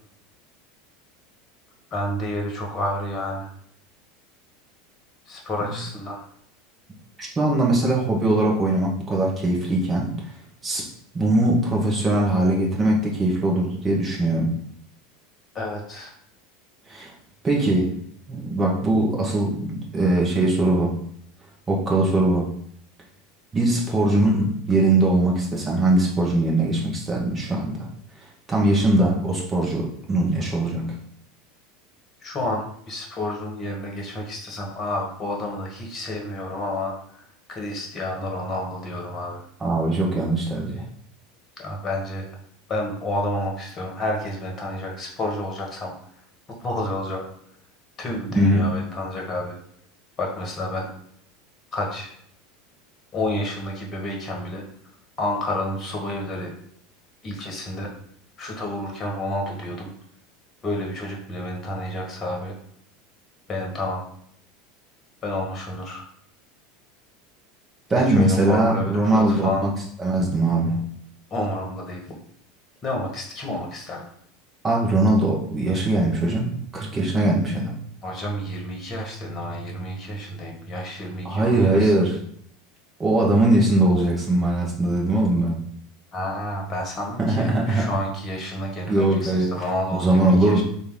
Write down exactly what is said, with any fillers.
Bende yeri çok ağır yani. Spor açısından. Şu anda mesela hobi olarak oynamak bu kadar keyifliyken s- bunu profesyonel hale getirmek de keyifli olurdu diye düşünüyorum. Evet. Peki bak bu asıl e, şey soru bu. Okkalı soru bu. Bir sporcunun yerinde olmak istesen hangi sporcunun yerine geçmek isterdin şu anda? Tam yaşında o sporcunun yaşı olacak. Şu an bir sporcunun yerine geçmek istesem, aa bu adamı da hiç sevmiyorum ama Cristiano Ronaldo diyorum abi. Abi çok yanlış tercih. Ya bence ben o adam olmak istiyorum. Herkes beni tanıyacak. Sporcu olacaksam futbolcu olacağım. Tüm Hı hı. dünya beni tanıyacak abi. Bak mesela ben kaç on yaşındaki bebeyken bile Ankara'nın Subayevleri ilçesinde şuta vururken Ronaldo diyordum. Böyle bir çocuk bile beni tanıyacaksa abi benim tamam, ben olmuşumdur. Ben Hiç mesela üniformayla böyle fırlatı Ronaldo olmak falan istemezdim abi. umurumda değil. Ne olmak ist kim olmak isterdi? Abi Ronaldo yaşı gelmiş hocam. kırk yaşına gelmiş adam. Hocam yirmi iki yaşlarında, ben yirmi iki yaşındayım. Yaş yirmi iki mi Hayır oluyorsun? hayır. O adamın yaşında olacaksın manasında dedim oğlum ben. Ha, ben sandım ki şu anki yaşına geri Yok döneceksin. İşte hayır. O Ronaldo'nun zaman yirmi iki yaş. olur.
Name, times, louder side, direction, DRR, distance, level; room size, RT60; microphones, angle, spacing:
voice 1, 1.9-3.5 5.3-6.2 15.5-16.1 23.9-24.2 32.2-37.2 37.5-39.4 41.6-42.2 42.7-45.9 46.6-47.2 48.0-49.6 50.2-50.9 51.7-52.1 53.1-54.6 55.2-56.5 57.2-57.9 58.4-59.9 60.6-62.5 63.5-64.0 65.2-66.0 67.9-69.7 71.3-72.0 72.8-74.0 78.0-82.0 86.1-90.6, left 1 dB, 35° left, 0 dB, 1.4 m, -30 dB
voice 2, 7.2-10.1 10.6-10.9 11.1-14.5 16.9-17.1 17.4-17.9 18.3-20.9 21.7-22.5 23.5-27.9 28.5-30.9 39.6-40.8 48.4-48.6 67.9-69.7 70.0-70.8 74.6-77.8 81.2-82.2 83.0-85.6 87.2-87.9 88.9-89.5 89.9-90.6, right 2 dB, 25° right, -2 dB, 1.4 m, -21 dB
3.4 x 2.9 x 4.7 m, 0.66 s
figure-of-eight pair, 75°, 0 cm